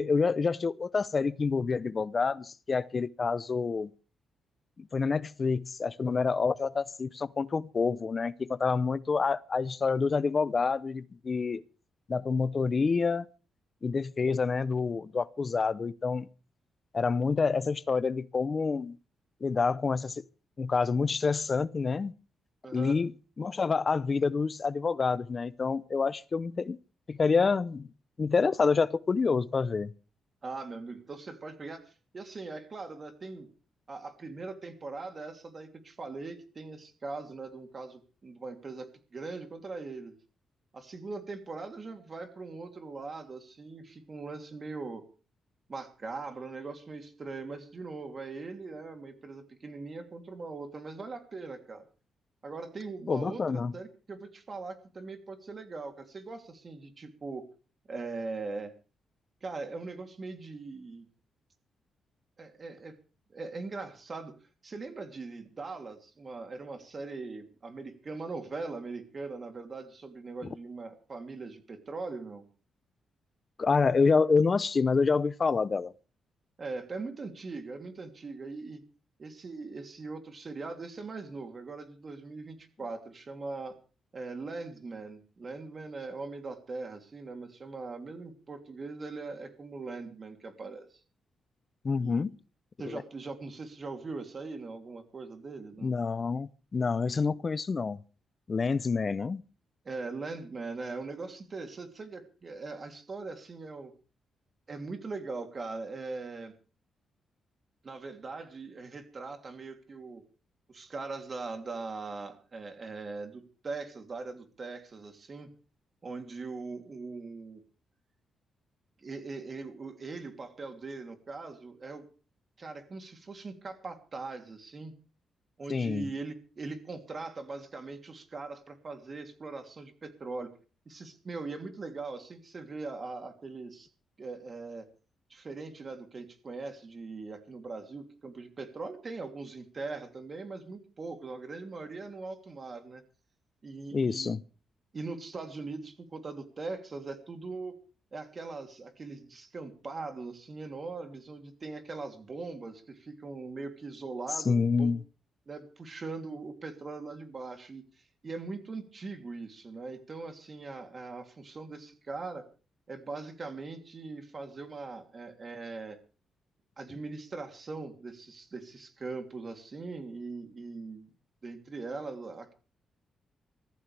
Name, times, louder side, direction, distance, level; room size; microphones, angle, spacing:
voice 1, 0.0-3.9 4.8-11.6 12.1-13.3 13.8-16.3 16.9-19.0 19.4-20.2 20.6-22.1 22.7-23.1 23.4-26.8 27.1-27.9 28.2-29.9 53.1-53.7 73.6-75.9 91.8-92.4 92.9-93.0 95.8-98.0 98.5-99.4 125.7-126.1 143.9-144.4 154.5-155.0, left 4 dB, 35° left, 0.7 m, -28 dB
voice 2, 22.6-22.9 30.4-33.5 33.9-40.1 40.7-45.0 45.7-51.8 52.4-57.4 57.9-58.7 59.4-61.1 62.4-63.0 63.3-64.3 64.6-72.4 76.6-78.8 79.2-83.8 84.1-91.0 92.0-92.3 92.8-95.9 99.8-103.9 104.7-106.5 107.8-110.2 110.7-115.5 116.0-117.6 119.0-122.0 122.6-124.9 125.6-130.5 130.8-133.9 134.2-134.9 135.3-143.0 143.6-144.3 144.9-147.7 148.1-154.9 155.5-157.8 158.2-162.4 162.9-166.0 166.8-171.1 171.4-172.5, right 3 dB, 40° right, 3.1 m, -41 dB
23.5 x 15.0 x 3.4 m
cardioid pair, 100°, 0 cm